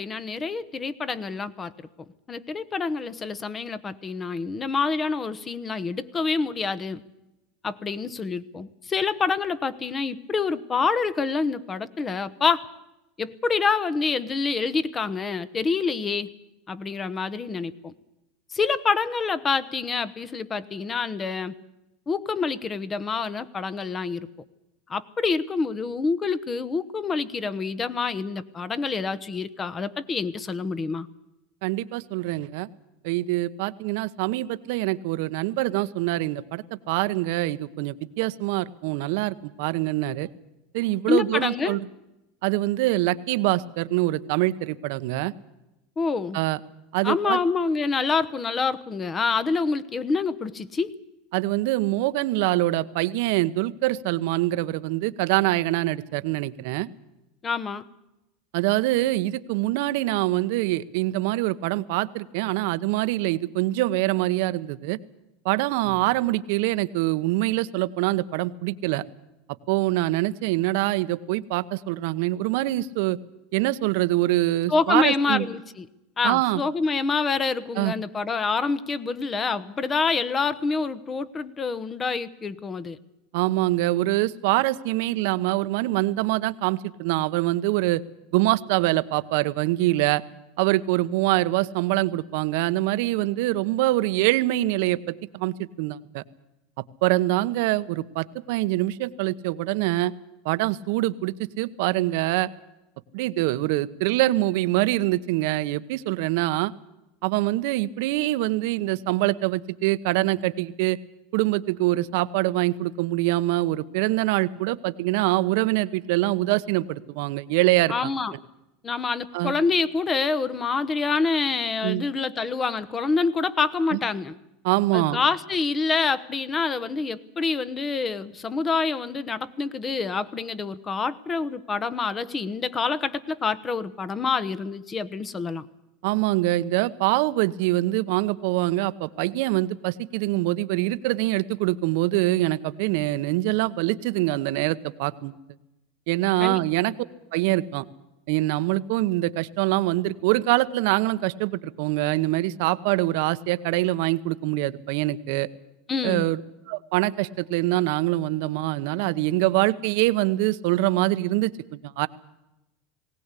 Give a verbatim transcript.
ஏன்னா நிறைய திரைப்படங்கள்லாம் பார்த்துருப்போம். அந்த திரைப்படங்கள்ல சில சமயங்கள்ல பார்த்தீங்கன்னா, இந்த மாதிரியான ஒரு சீன்லாம் எடுக்கவே முடியாது அப்படின்னு சொல்லியிருப்போம். சில படங்கள்ல பார்த்தீங்கன்னா, இப்படி ஒரு பாடல்கள்லாம் இந்த படத்துல அப்பா! எப்படிடா வந்து எதுல எழுதியிருக்காங்க தெரியலையே! அப்படிங்கிற மாதிரி நெனைப்போம். சில படங்கள்ல பார்த்தீங்க அப்படின்னு சொல்லி பார்த்தீங்கன்னா, அந்த ஊக்கமளிக்கிற விதமான படங்கள்லாம் இருக்கும். அப்படி இருக்கும்போது, உங்களுக்கு ஊக்கமளிக்கிற விதமா இருந்த படங்கள் ஏதாச்சும் இருக்கா? அத பத்தி என்கிட்ட சொல்ல முடியுமா? கண்டிப்பா சொல்றேங்க. இது பார்த்தீங்கன்னா, சமீபத்தில எனக்கு ஒரு நண்பர் தான் சொன்னாரு. "இந்த படத்த பாருங்க. இது கொஞ்சம் வித்தியாசமா இருக்கும். நல்லாருக்கும் பாருங்கன்னாரு." சரி இவ்வளோ என்ன தூரம் படங்க? சொல் அது வந்து லக்கி பாஸ்கர்ன்னு ஒரு தமிழ் திரைப்படங்க. ஓ! அ அது ஆமா, பாத் ஆமாங்க. நல்லாருக்கும், நல்லாருக்குங்க. ஆ அதுல உங்களுக்கு என்னங்க புடிச்சிச்சு? அது வந்து மோகன்லாலோட பையன் துல்கர் சல்மான்கிறவரு வந்து கதாநாயகனா நடிச்சாருன்னு நெனைக்கிறேன். ஆமா. அதாவது இதுக்கு முன்னாடி நான் வந்து இ- இந்த மாரி ஒரு படம் பார்த்துருக்கேன். ஆனா, அது மாரி இல்ல. இது கொஞ்சம் வேற மாரியா இருந்தது. படம் ஆரம்பிக்கையிலே எனக்கு உண்மையில சொல்லப்போனா அந்த படம் புடிக்கல. அப்போ நான் நெனச்சேன், என்னடா இத போய் பார்க்க சொல்றாங்களேன்னு. ஒரு மாரி சு என்ன சொல்றது? ஒரு சோகமயமா சுவாரஸ்யம் இருந்துச்சு. ஆ ஆ, சோகமயமா வேற இருக்குங்க அ அந்த படம். ஆரம்பிக்க முதல்ல அப்படிதான் எல்லாருக்குமே ஒரு தோற்றத்த உண்டாக்கியிருக்கும் அது. ஆமாங்க. ஒரு சுவாரஸ்யமே இல்லாம, ஒரு மாரி மந்தமா தான் காமிச்சிட்டு இருந்தான். அவர் வந்து ஒரு குமாஸ்தா வேல பார்ப்பாரு வங்கியில. அவருக்கு ஒரு ரூ. மூவாயிரம் சம்பளம் குடுப்பாங்க. அந்த மாரி வந்து ரொம்ப ஒரு ஏழ்மை நிலைய பத்தி காமிச்சிட்டு இருந்தாங்க. அப்புறம் தாங்க ஒரு பத்து, பதினைந்து நிமிஷம் கழிச்ச உடனே, படம் சூடு பிடிச்சுச்சு பாருங்க. அப்படி இது ஒரு த்ரில்லர் மூவி மாரி இருந்துச்சுங்க. எப்படி சொல்றேன்னா, அவன் வந்து இப்படியே வந்து இந்த சம்பளத்த வச்சுட்டு, கடன கட்டிக்கிட்டு, குடும்பத்துக்கு ஒரு சாப்பாடு வாங்கி குடுக்க முடியாம, ஒரு பிறந்த நாள் கூட பார்த்தீங்கன்னா, உறவினர் வீட்லலாம் உதாசீனப்படுத்துவாங்க. ஏழையா ஆமா. இருக்காங்கன்னு. ஆமா. அந்த ஆ. குழந்தைய கூட ஒரு மாதிரியான ம். இதுல தள்ளுவாங்க. அந்த குழந்தைன்னு கூட பார்க்க ம். மாட்டாங்க. ஆமா. அது காசு இல்ல அப்டின்னா, அத வந்து எப்படி வந்து சமுதாயம் வந்து நடந்துக்குது அப்படிங்கிறத ஒரு காட்டுற ஒரு படமா, அதாச்சும் இந்த காலகட்டத்தில காட்டுற ஒரு படமா அது இருந்துச்சு அப்படின்னு சொல்லலாம். ஆமாங்க. இந்த பாவு பஜ்ஜி வந்து வாங்க போவாங்க. அப்ப பையன் வந்து பசிக்குதுங்கும்போது, இவர் இருக்கிறதையும் எடுத்து குடுக்கும்போது, எனக்கு அப்படியே நெ நெஞ்செல்லாம் வலிச்சுதுங்க அந்த நேரத்த பார்க்கும்போது. ஏன்னா, கண்டிப்பா. எனக்கும் ஒரு பையன் இருக்கான். எ நம்மளுக்கும் இந்த கஷ்டம்லாம் வந்திருக்கு. ஒரு காலத்தில நாங்களும் கஷ்டப்பட்டுருக்கோங்க. இந்த மாரி சாப்பாடு ஒரு ஆசையா கடையில வாங்கி குடுக்க முடியாது பையனுக்கு. அ ம். ரொம்ப பண கஷ்டத்துலேருந்து தான் நாங்களும் வந்தோமா, அதனால அது எங்க வாழ்க்கையே வந்து சொல்ற மாதிரி இருந்துச்சு கொஞ்சம்.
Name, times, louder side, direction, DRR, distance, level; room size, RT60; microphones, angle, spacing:
voice 1, 0.0-1.7 2.3-7.0 7.6-12.7 13.2-16.3 16.7-17.9 18.5-21.6 22.1-24.3 24.9-31.1 41.1-41.8 46.0-46.4 47.0-50.9 57.4-57.9 74.7-75.9 76.2-83.0 117.9-118.3 118.8-124.3 124.9-135.7 146.4-146.6 155.9-156.3, left 4 dB, 20° left, 16 dB, 1.1 m, -27 dB
voice 2, 31.6-32.7 33.0-40.3 40.7-41.9 42.4-45.3 46.3-46.6 46.9-47.4 51.3-56.9 58.5-65.0 65.4-69.0 69.7-73.2 73.5-75.5 76.2-76.6 77.8-77.9 83.3-88.0 88.3-90.2 90.6-96.2 97.0-100.1 100.4-102.5 103.1-106.7 107.2-111.0 111.3-118.1 119.3-119.5 121.8-122.0 123.9-124.0 124.6-125.2 136.0-145.3 146.1-146.9 147.3-147.8 148.3-155.5 156.0-156.4 156.7-162.1, right 17 dB, 70° right, 13 dB, 1.0 m, -24 dB
20.0 x 18.0 x 8.3 m, 0.94 s
supercardioid pair, 130°, 0 cm